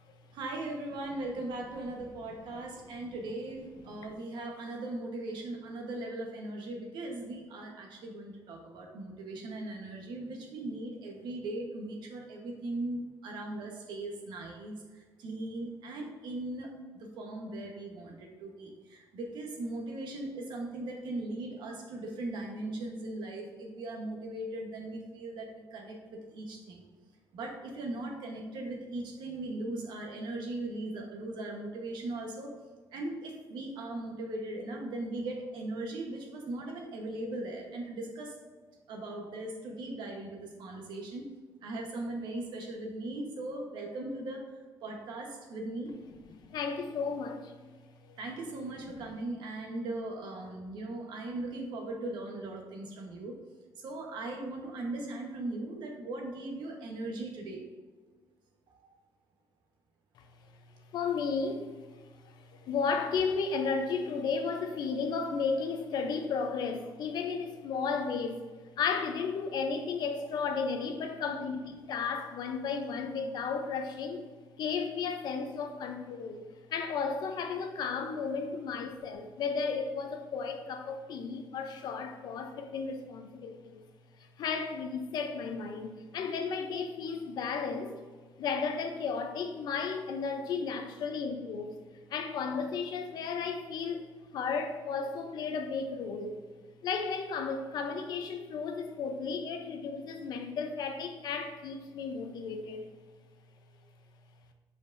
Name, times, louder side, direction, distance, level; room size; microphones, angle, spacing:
voice 1, 0.3-26.9 27.3-32.6 32.9-38.3 38.9-41.2 41.6-44.4 44.8-45.9 48.2-53.4 53.8-57.6 58.7-58.8, right 2 dB, 70° right, 1.2 m, -39 dB
voice 2, 46.4-47.5 48.1-48.2 60.9-61.7 62.2-68.4 68.8-74.2 74.6-83.8 84.4-88.0 88.4-91.8 92.1-94.0 94.3-96.4 96.8-102.9, left 5 dB, 60° left, 0.7 m, -34 dB
7.3 x 5.0 x 2.7 m
cardioid pair, 160°, 8 cm